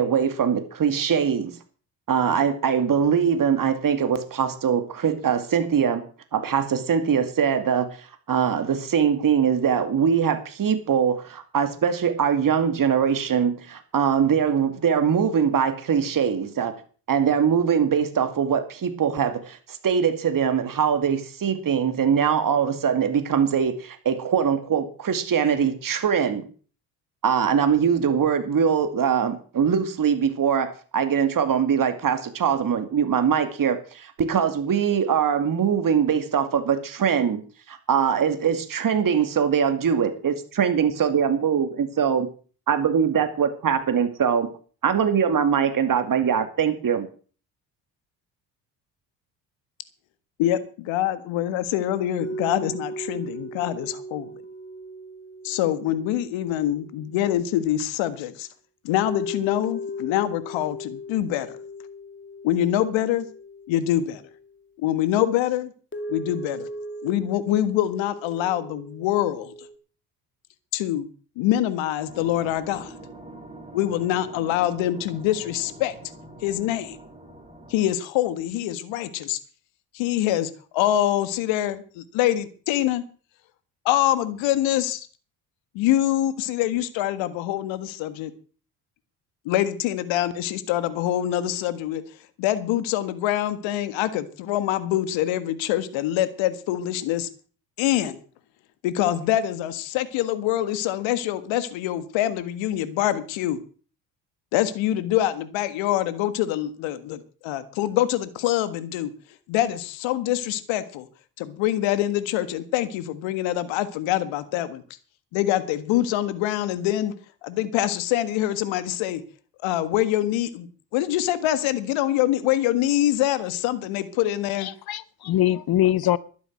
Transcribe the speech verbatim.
away from the cliches. Uh, I, I believe, and I think it was Apostle uh, Cynthia, uh, Pastor Cynthia said the uh, the same thing, is that we have people, especially our young generation, um, they're they're moving by cliches. Uh, and they're moving based off of what people have stated to them and how they see things. And now all of a sudden it becomes a, a quote unquote Christianity trend. Uh, and I'm going to use the word real uh, loosely before I get in trouble. I'm going to be like Pastor Charles. I'm going to mute my mic here, because we are moving based off of a trend. Uh, it's, it's trending, so they'll do it. It's trending, so they'll move. And so I believe that's what's happening. So I'm going to yield my mic and Doctor Yard. Thank you. Yep, God, what did I say earlier? God is not trending. God is holy. So when we even get into these subjects, now that you know, now we're called to do better. When you know better, you do better. When we know better, we do better. We, we will not allow the world to minimize the Lord our God. We will not allow them to disrespect his name. He is holy. He is righteous. He has, oh, see there, Lady Tina. Oh, my goodness. You, see there, you started up a whole nother subject. Lady Tina down there, she started up a whole nother subject with that boots on the ground thing. I could throw my boots at every church that let that foolishness in, because that is a secular worldly song. That's your that's for your family reunion barbecue. That's for you to do out in the backyard, or go to the the, the uh, cl- go to the club and do. That is so disrespectful to bring that in the church. And thank you for bringing that up. I forgot about that one. They got their boots on the ground, and then I think Pastor Sandy heard somebody say, uh, "Where your knee." What did you say, Pastor Sandy? Get on your knee. Where your knees at, or something they put in there. Knee, knees on.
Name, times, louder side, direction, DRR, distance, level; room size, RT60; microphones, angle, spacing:
voice 1, 0.0-1.6 2.1-6.0 6.3-16.8 17.1-26.5 27.2-37.4 37.7-42.3 42.7-44.5 44.8-47.1, right 7 dB, 45° right, 9 dB, 2.3 m, -22 dB
voice 2, 50.4-54.3 55.4-58.5 58.8-61.5 62.4-63.3 63.7-64.2 64.8-65.7 66.1-66.7 67.0-69.5 70.7-71.1 71.4-72.9 73.7-75.9 76.4-77.0 77.7-79.4 79.9-83.0 83.9-85.1 85.8-88.3 89.5-92.0 92.4-97.3 97.8-98.2 98.8-103.6 104.5-109.1 109.5-111.1 111.4-114.8 115.3-117.1 117.4-119.2 119.6-120.7 120.9-124.7, left 12 dB, 70° left, 14 dB, 1.7 m, -25 dB
Zen Gong (Scale B), 52.2-57.6 59.1-64.5 65.9-69.7, equal, 25° left, 2.5 m, -38 dB
sound 1, 72.1-77.9, right 1 dB, 10° right, 4.7 m, -44 dB
voice 3, 124.6-126.2, left 13 dB, 50° left, 20 dB, 0.9 m, -22 dB
12.0 x 9.4 x 7.7 m, 0.40 s
hypercardioid pair, 60°, 47 cm